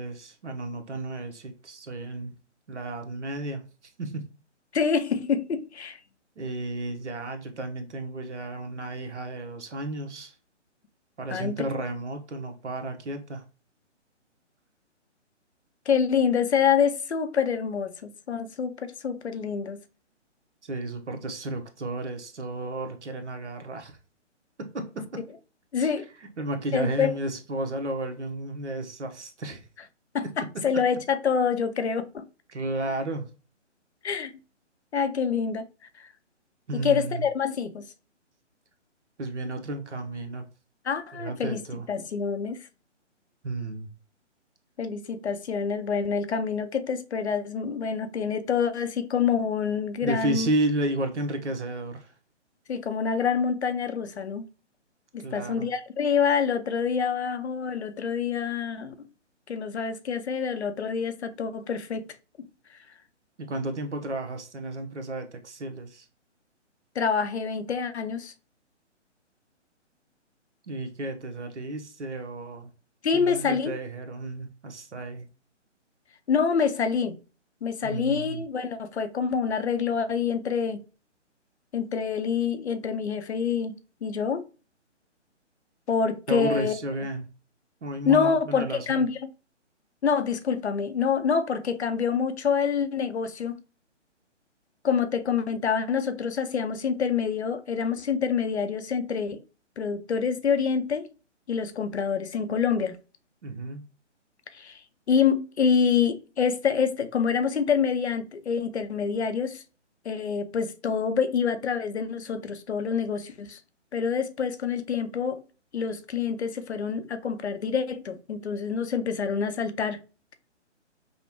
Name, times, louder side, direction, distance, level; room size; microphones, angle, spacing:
voice 1, 0.0-2.3 2.7-3.6 4.0-4.3 6.4-10.3 11.2-13.4 20.6-24.0 24.6-25.2 25.8-25.9 26.4-29.7 30.2-30.7 32.5-33.3 36.7-37.2 39.2-40.4 41.1-41.9 43.4-43.9 50.0-52.1 55.2-55.7 63.4-66.1 70.6-72.7 73.1-75.3 77.8-78.4 86.3-87.3 87.8-89.1 103.4-103.9, right 2 dB, 70° right, 1.0 m, -32 dB
voice 2, 4.7-6.0 11.3-11.6 15.9-19.8 25.7-26.1 26.7-27.1 30.1-32.3 34.0-34.3 34.9-35.6 36.0-36.1 36.7-37.8 40.8-41.6 41.9-42.7 44.8-50.5 52.7-54.5 55.1-59.0 59.5-62.1 62.4-62.8 67.0-68.3 73.0-73.7 76.3-77.2 77.6-80.8 81.7-84.5 85.9-86.7 88.1-89.2 90.0-93.6 94.8-99.4 99.8-101.1 101.5-103.0 104.5-104.8 105.1-109.6 110.0-113.6 113.9-115.4 115.7-120.0, left 6 dB, 65° left, 0.6 m, -26 dB
5.3 x 2.1 x 2.9 m
figure-of-eight pair, 140°, 36 cm